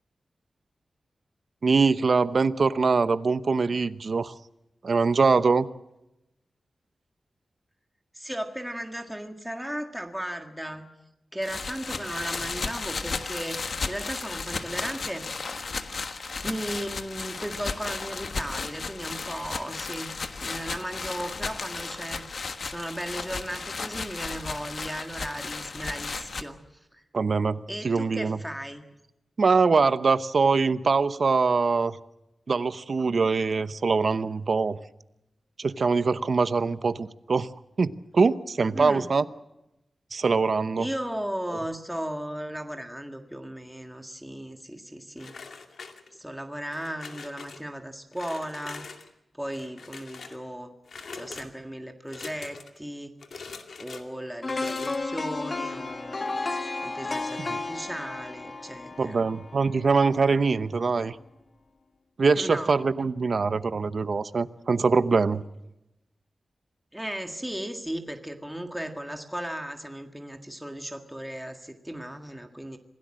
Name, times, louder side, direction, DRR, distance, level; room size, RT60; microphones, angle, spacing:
voice 1, 1.6-4.3 4.8-5.7 27.1-28.4 29.4-32.0 32.5-34.8 35.6-37.5 37.8-39.3 40.1-40.9 57.4-57.5 59.0-61.2 62.2-65.4, right 4 dB, 55° right, 13 dB, 0.9 m, -23 dB
voice 2, 8.1-10.9 11.3-15.3 15.7-22.3 22.6-27.0 27.7-28.8 38.7-39.1 40.8-45.3 46.1-48.8 49.3-50.7 51.1-53.1 53.8-56.2 56.8-59.2 62.4-62.7 66.9-72.8, equal, 5° right, 4 dB, 1.7 m, -36 dB
sound 1, 11.4-26.4, left 4 dB, 60° left, 1.4 m, -34 dB
sound 2, 45.2-46.3 46.7-47.6 48.1-49.1 49.5-50.4 50.9-51.5 52.1-52.8 53.2-54.0 54.5-55.0, left 4 dB, 75° left, 2.3 m, -43 dB
sound 3, 54.4-60.4 60.8-61.0, left 3 dB, 35° left, 1.7 m, -33 dB
26.5 x 17.0 x 7.6 m, 0.91 s
wide cardioid pair, 130°, 0 cm